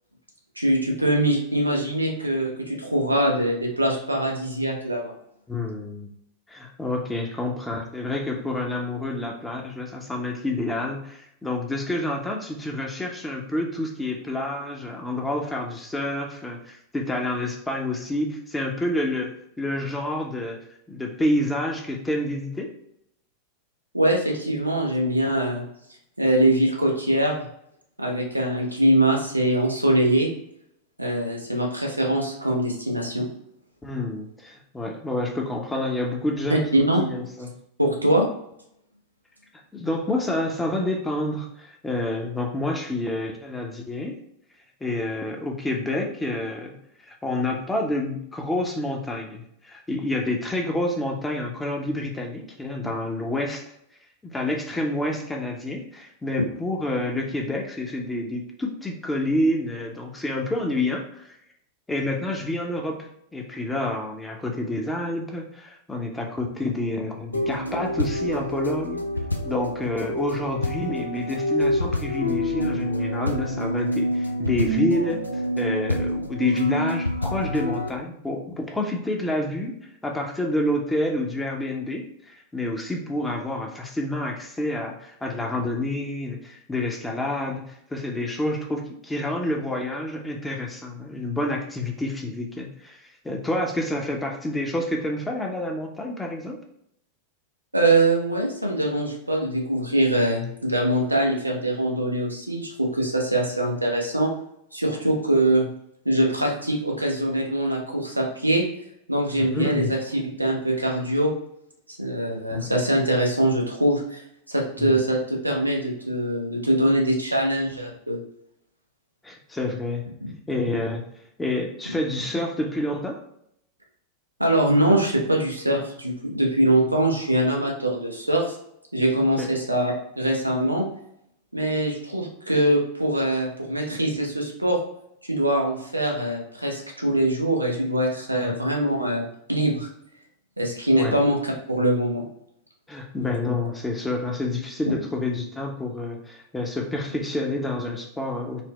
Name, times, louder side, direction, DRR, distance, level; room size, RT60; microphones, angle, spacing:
voice 1, 0.6-5.1 23.9-25.6 26.2-27.3 28.0-30.3 31.0-33.3 36.5-37.0 37.8-38.2 97.7-104.3 104.7-105.7 106.0-108.6 109.1-110.0 110.4-111.3 112.0-114.2 114.5-118.2 120.2-120.3 124.4-128.6 128.9-130.8 131.5-134.8 135.2-139.9 140.6-142.2, right 1 dB, 85° right, 0 dB, 0.7 m, -23 dB
voice 2, 5.5-6.1 6.5-20.6 20.9-22.7 33.8-37.5 39.7-44.2 44.8-46.8 47.1-53.6 54.3-61.3 61.9-63.1 63.3-69.0 69.4-96.6 109.4-110.0 112.5-112.7 114.8-115.0 119.2-120.0 120.5-121.0 121.4-123.2 129.4-129.5 138.4-138.6 140.9-141.2 142.9-148.6, left 1 dB, 10° left, 1 dB, 0.6 m, -28 dB
sound 1, 67.3-77.9, left 1 dB, 85° left, 0.4 m, -27 dB
4.3 x 2.0 x 3.0 m, 0.73 s
figure-of-eight pair, 90°, 0 cm